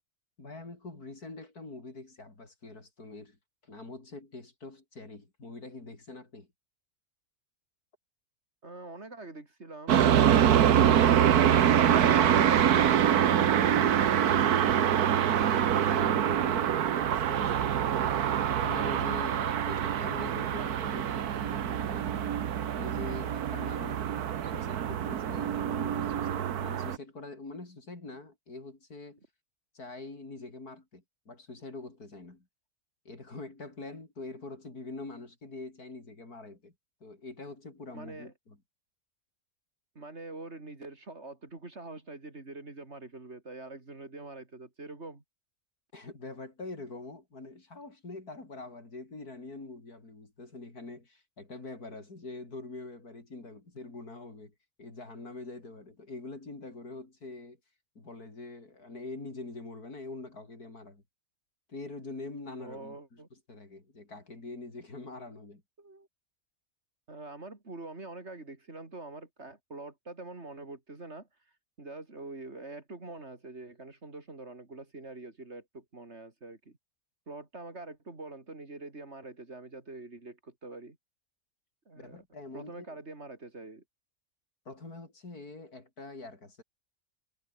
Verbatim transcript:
ভাই আমি খুব রিসেন্ট একটা মুভি দেখছি আব্বাস কিয়ারোস্তমির। নাম হচ্ছে টেস্ট অফ চেরি। মুভিটা কি দেখছেন আপনি? আহ, অনেক আগে দেখছিলাম। মানে যে দেখে ভালো লাগলো আর কি। মানে যে একটা ক্যান্সার রোগী সুইসাইড সুইসাইড করা, মানে সুইসাইড না, এ হচ্ছে চাই নিজেকে মারতে, বাট সুইসাইডও করতে চায় না, এরকম একটা প্ল্যান। তো এরপর হচ্ছে বিভিন্ন মানুষকে দিয়ে চাই নিজেকে মারাইতে। তো এটা হচ্ছে পুরা মানে মুভি। মানে ওর নিজের স- অতটুকু সাহস নাই যে নিজের নিজে মারি ফেলবে, তাই আরেকজনের দিয়ে মারাইতে যাচ্ছে এরকম। ব্যাপারটা এরকমও, মানে সাহস নেই, তারপর আবার যেহেতু ইরানিয়ান মুভি আপনি বুঝতেছেন, এখানে একটা ব্যাপার আছে যে ধর্মীয় ব্যাপারে চিন্তা করতেছে এর গুনাহ হবে, এ জাহান্নামে যাইতে পারে। তো এগুলা চিন্তা করে হচ্ছে বলে যে মানে এ নিজে নিজে মরবে না, এ অন্য কাউকে দিয়ে মারাবে। তো এর জন্য এ নানা রকম মানুষ ও, খুঁজতে থাকে যে কাকে দিয়ে নিজেকে মারানো যায়। আহ, আমার পুরো আমি অনেক আগে দেখছিলাম তো আমার প্লটটা তেমন মনে পড়তেছে না। জাস্ট ওই এটুক মনে আছে যে এখানে সুন্দর সুন্দর অনেকগুলা সিনারিও ছিল, এটুক মনে আছে আর কি। প্লটটা আমাকে আরেকটু বলেন তো, নিজেরে দিয়ে মারাইতে চাই আমি যাতে রিলেট করতে পারি। আহ, ব্যাপারটা এমন প্রথমে যে কারে দিয়ে মারাইতে চাই? প্রথমে হচ্ছে এ একটা ইয়ার কাছে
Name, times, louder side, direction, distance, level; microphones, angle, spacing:
voice 1, 0.4-3.4 3.6-6.5 15.2-17.9 18.6-24.1 24.4-29.2 29.7-32.5 33.1-36.7 37.0-38.6 45.9-54.5 54.8-57.6 58.0-61.0 61.7-65.6 82.0-83.0 84.7-86.6, left 3 dB, 80° left, 5.4 m, -44 dB
voice 2, 8.6-14.2 37.9-38.3 40.0-45.2 62.6-63.3 65.8-66.1 67.1-71.3 71.8-76.8 77.3-81.0 81.9-82.2 82.5-83.8, right 2 dB, 45° right, 3.8 m, -45 dB
sound 1, 9.9-27.0, right 9 dB, 85° right, 1.6 m, -25 dB
omnidirectional pair, 1.6 m